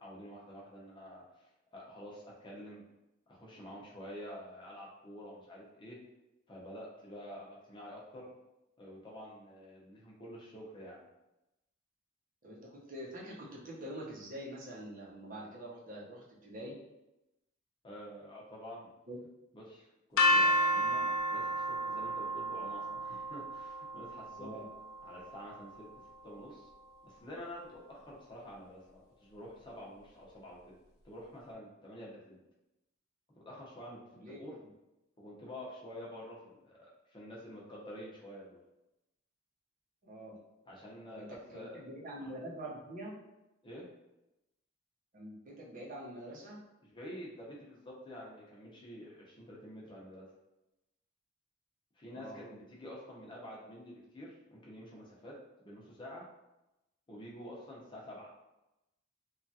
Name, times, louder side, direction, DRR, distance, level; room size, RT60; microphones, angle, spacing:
voice 1, 0.0-2.8 3.3-6.0 6.5-8.3 8.8-11.0 17.8-18.9 19.5-24.5 25.0-25.9 26.2-26.7 27.0-30.7 31.0-32.4 33.4-34.0 34.3-34.6 35.2-38.6 40.7-41.8 42.2-42.3 43.6-43.9 46.8-50.3 51.9-55.3 55.6-56.2 57.1-58.3, equal, 25° left, -4 dB, 0.7 m, -48 dB
voice 2, 12.4-16.7 19.1-19.2 24.3-24.7 34.1-34.6 40.0-40.4 41.1-43.1 45.1-46.6 52.1-52.4, right 1 dB, 45° right, -4 dB, 0.7 m, -45 dB
sound 1, 20.2-26.1, equal, 75° left, 0.4 m, -32 dB
3.0 x 2.4 x 2.7 m, 0.95 s
head